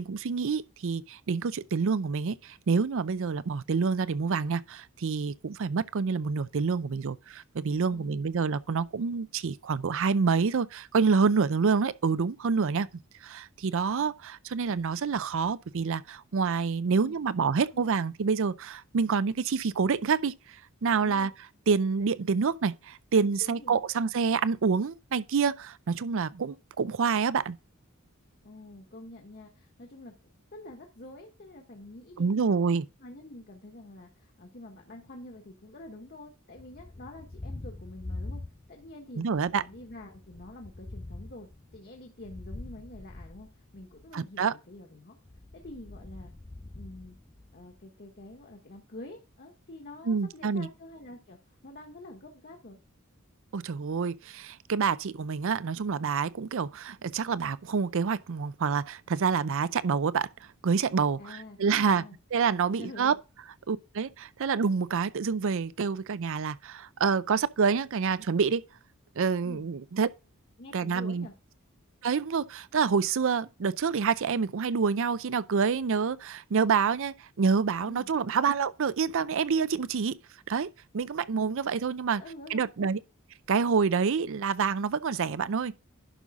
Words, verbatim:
Cũng suy nghĩ thì đến câu chuyện tiền lương của mình ấy, nếu như mà bây giờ là bỏ tiền lương ra để mua vàng nha, thì cũng phải mất coi như là một nửa tiền lương của mình rồi. Bởi vì lương của mình bây giờ là c nó cũng chỉ khoảng độ hai mấy thôi, coi như là hơn nửa tiền lương đấy. Ừ, đúng, hơn nửa nha. Thì đó, cho nên là nó rất là khó, bởi vì là ngoài nếu như mà bỏ hết mua vàng thì bây giờ mình còn những cái chi phí cố định khác đi, nào là tiền điện, tiền nước này, tiền xe cộ, xăng xe, ăn uống này kia, nói chung là cũng cũng khoai á bạn. Ồ, công nhận nha. Nói chung là rất là rắc rối, thế nên là phải nghĩ đến Đúng cách. rồi. Mà nhá, mình cảm thấy rằng là, ờ, khi mà bạn băn khoăn như vậy thì cũng rất là đúng thôi. Tại vì nhá, đó là chị em ruột của mình mà, đúng không? Tất nhiên thì Đúng rồi á bạn. đi vàng thì nó là một cái truyền thống rồi, thì nhẽ đi tiền giống như mấy người lạ, đúng không? Mình cũng rất là Thật hiểu đó. về cái điều đó. Thế thì, gọi là, ừm, ờ, cái cái cái, gọi là, cái đám cưới ấy, ớ, thì nó Ừm, sắp sao diễn ra nè? chưa hay là, kiểu, nó đang rất là gấp gáp rồi? Ôi trời ơi! Cái bà chị của mình á, nói chung là bà ấy cũng, kiểu, ờ, chắc là bà ấy cũng không có kế hoạch hoặc hoặc là thật ra là bà ấy chạy bầu á bạn, cưới chạy bầu, À, thế là thế là nó bị ừ. gấp. Ừ, đấy, thế là đùng một cái tự dưng về kêu với cả nhà là "Ờ, con sắp cưới nhá, cả nhà chuẩn bị đi." Ờ, Ừm. thế Nghe cả cả nhà bừa ấy nhỉ? mình đấy, đúng rồi, tức là hồi xưa đợt trước thì hai chị em mình cũng hay đùa nhau khi nào cưới nhớ nhớ báo nhá, nhớ báo, nói Ừm. chung là báo bao lâu cũng được, yên tâm đi, em đi theo chị một chỉ. Đấy, mình cứ mạnh mồm như vậy thôi, nhưng mà Ơ, cái hớ? đợt đấy, cái hồi đấy là vàng nó vẫn còn rẻ bạn ơi.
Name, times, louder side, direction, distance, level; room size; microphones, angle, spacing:
voice 1, 0.0-12.9 13.2-21.3 21.7-27.6 32.2-32.8 39.2-39.6 44.1-44.5 50.1-50.7 53.5-60.3 60.6-62.0 62.3-63.1 63.7-68.6 69.2-70.1 70.7-71.3 72.0-80.2 80.5-82.2 82.5-83.0 83.5-85.7, right 5 dB, 65° right, 0.5 m, -27 dB
voice 2, 7.9-8.3 16.9-17.9 21.0-21.3 23.1-23.8 28.4-30.1 30.5-32.6 33.0-38.4 38.7-39.2 39.5-45.2 45.5-46.3 46.7-47.2 47.5-51.4 51.6-52.8 61.2-62.2 62.8-63.1 69.4-69.7 70.6-71.3 77.9-78.1 82.2-82.7, left 1 dB, 45° left, 1.4 m, -47 dB
Thunder, 36.5-39.0 39.3-44.1 45.2-47.8, left 2 dB, 15° left, 0.4 m, -44 dB
11.0 x 5.4 x 3.6 m
head